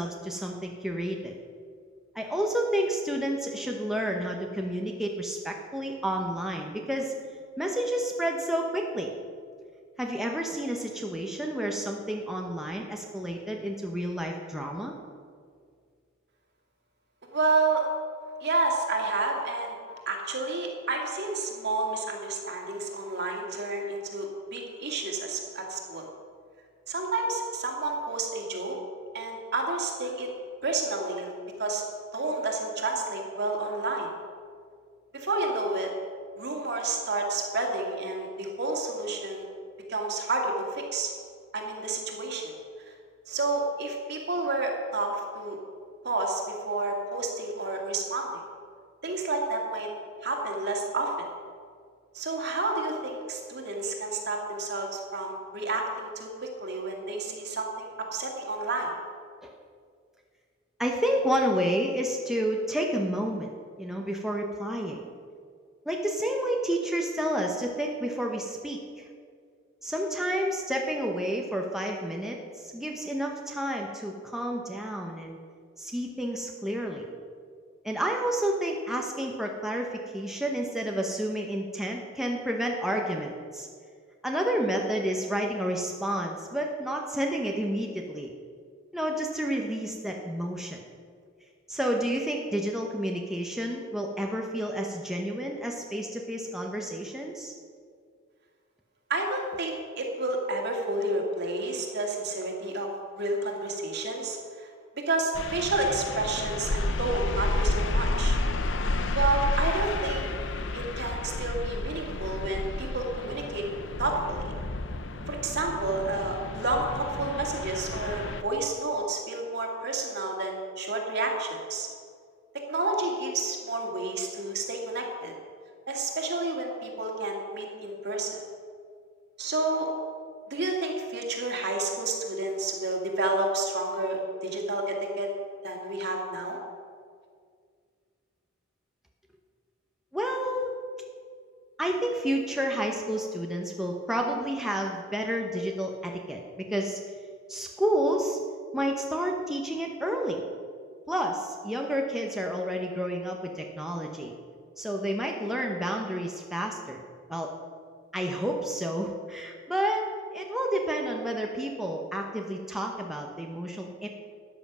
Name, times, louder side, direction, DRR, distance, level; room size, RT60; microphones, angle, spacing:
voice 1, 0.0-1.3 2.1-7.1 7.6-9.1 10.0-14.9 59.4-59.6 60.8-63.5 63.8-65.1 65.9-69.0 69.8-75.4 75.8-77.1 77.8-83.7 84.2-88.3 88.9-90.8 91.7-97.5 140.1-140.7 141.8-147.0 147.5-148.4 148.7-150.4 151.1-154.3 154.8-157.0 157.3-157.5 158.1-160.0 160.3-164.1, equal, ahead, 0 dB, 0.9 m, -30 dB
voice 2, 17.3-17.9 18.4-19.8 20.1-26.1 26.9-28.8 29.1-30.3 30.6-31.3 31.6-31.8 32.1-34.1 35.1-35.9 36.4-39.4 39.9-41.1 41.5-42.5 43.3-45.6 46.0-48.4 49.0-49.9 50.2-51.3 52.1-58.9 99.1-102.9 103.2-104.7 105.1-108.4 109.1-110.3 110.7-113.6 114.0-114.4 115.3-121.9 122.7-125.3 125.9-128.4 129.4-129.9 130.5-135.3 135.6-136.6, right 2 dB, 55° right, 1 dB, 2.2 m, -30 dB
sound 1, 105.3-118.4, left 2 dB, 65° left, 0.8 m, -31 dB
13.0 x 9.7 x 6.1 m, 2.1 s
head